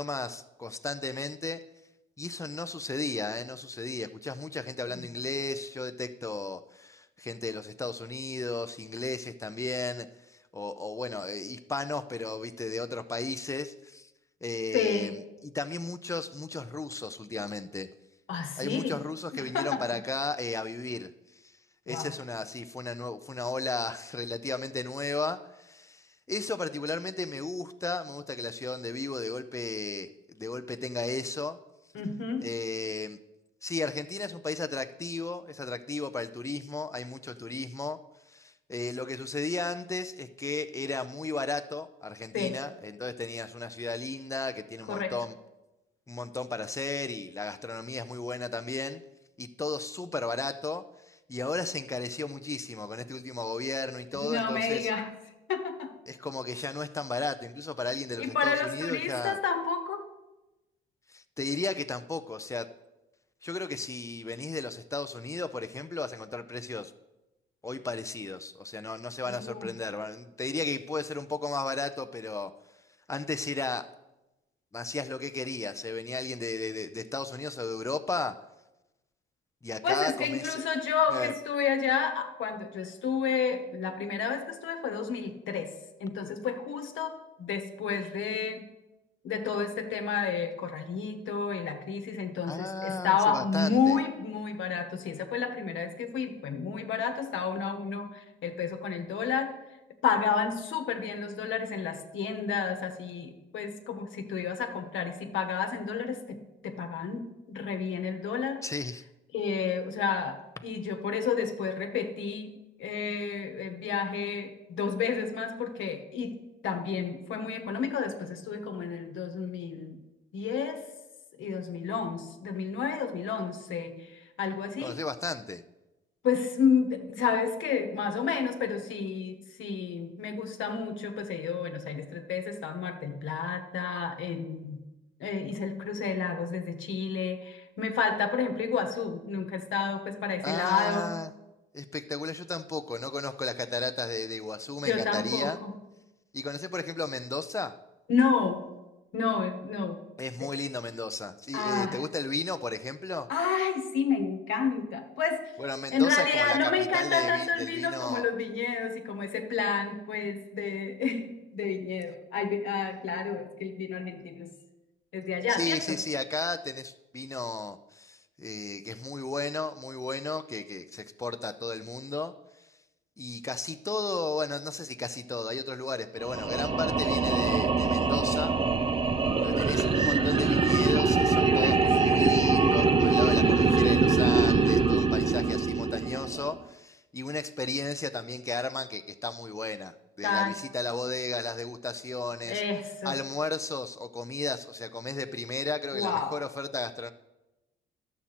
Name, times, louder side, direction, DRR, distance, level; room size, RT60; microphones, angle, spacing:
voice 1, 0.0-1.6 2.2-14.1 14.4-17.9 18.6-21.4 21.9-31.6 32.4-33.2 33.6-38.0 38.3-45.4 46.1-49.0 49.4-54.9 56.1-59.4 61.1-62.7 63.4-66.9 67.6-72.5 73.1-73.9 74.7-78.4 79.6-80.6 81.1-81.3 92.5-94.0 108.6-109.0 124.8-125.6 140.4-141.3 141.7-145.6 146.3-147.7 150.2-153.3 155.6-158.2 165.5-172.7 173.2-178.5 179.4-192.6 193.0-197.1, left 3 dB, 15° left, 9 dB, 0.6 m, -34 dB
voice 2, 14.7-15.2 18.3-19.0 19.3-19.8 21.9-22.1 31.9-32.5 42.3-42.6 44.9-45.1 54.1-55.1 55.5-55.9 58.2-60.0 69.2-69.7 79.8-85.7 86.0-88.6 89.2-99.5 100.0-108.6 109.3-112.5 112.8-120.0 120.3-120.9 121.4-125.0 126.2-134.8 135.2-141.2 144.8-145.8 148.1-148.7 149.1-150.0 150.4-150.5 151.5-152.0 153.3-155.5 155.9-164.5 165.1-165.8 181.5-182.1 190.2-190.6 192.5-193.2 195.9-196.4, left 6 dB, 75° left, 6 dB, 1.1 m, -30 dB
sound 1, 176.2-186.6, right 4 dB, 25° right, 0.6 m, -24 dB
11.5 x 7.4 x 4.2 m, 1.0 s
cardioid pair, 90°, 20 cm